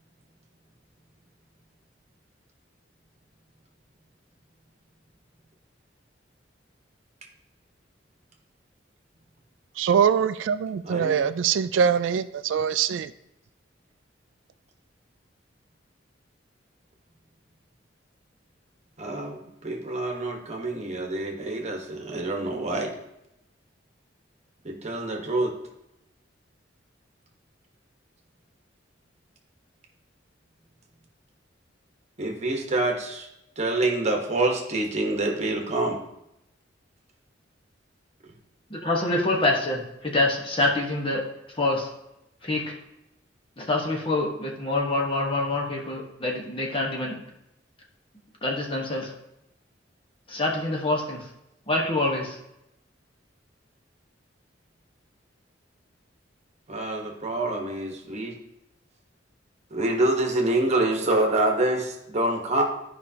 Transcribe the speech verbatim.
So where are we coming today? I just see John eating. That's all I see. Uh, people are not coming here. They hate us. I don't know why. We tell the truth. If we start telling the false teaching, they will come. The house will be full, Pastor. If it start teaching the false, fake, the house will be full with more and more and more and more, more people that they can't even conscious themselves. Start teaching the false things. Why true always? Well, the problem is we we do this in English so the others don't come.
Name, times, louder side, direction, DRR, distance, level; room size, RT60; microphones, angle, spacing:
voice 1, 9.8-13.1, right 7 dB, 85° right, 13 dB, 0.3 m, -23 dB
voice 2, 10.8-11.3 19.0-22.9 24.6-25.5 32.2-33.3 33.6-36.0 56.7-58.4 59.7-62.6, right 2 dB, 35° right, 2 dB, 1.2 m, -26 dB
voice 3, 38.7-41.2 41.6-41.9 42.4-42.6 43.6-47.2 48.4-49.1 50.3-51.2 51.7-52.3, left 2 dB, 30° left, -1 dB, 1.2 m, -26 dB
12.5 x 5.1 x 2.8 m, 0.86 s
head